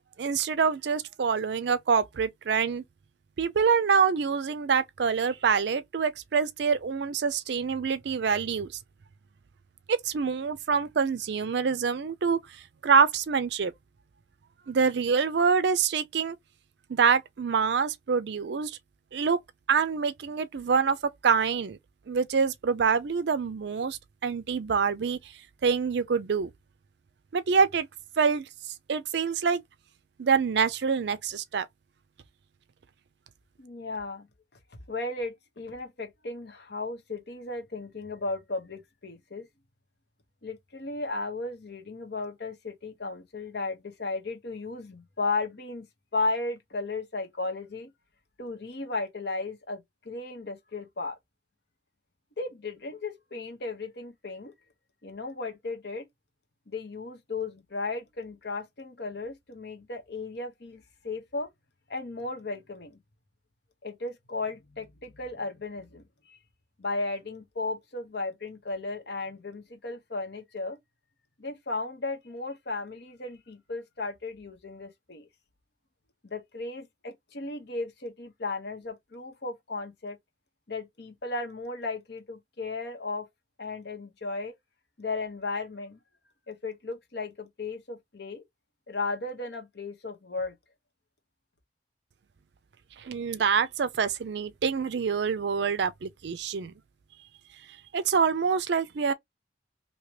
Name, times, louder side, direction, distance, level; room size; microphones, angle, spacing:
voice 1, 0.2-2.8 3.4-8.7 9.9-12.4 12.8-13.7 14.7-16.4 16.9-18.8 19.1-19.4 19.7-21.0 21.2-21.8 22.1-25.2 25.6-26.5 27.3-27.9 28.2-28.5 28.9-29.6 30.2-31.7 93.0-96.7 97.9-99.1, right 6 dB, 65° right, 0.4 m, -26 dB
voice 2, 33.6-34.3 34.9-39.5 40.4-45.9 46.1-47.9 48.4-49.8 50.0-51.2 52.4-54.5 55.0-56.1 56.7-61.5 61.9-63.0 63.8-66.4 66.8-70.8 71.4-75.3 76.2-80.2 80.7-83.3 83.6-84.6 85.0-86.0 86.5-88.4 88.9-90.6, left 3 dB, 60° left, 0.9 m, -35 dB
3.0 x 2.8 x 3.1 m
head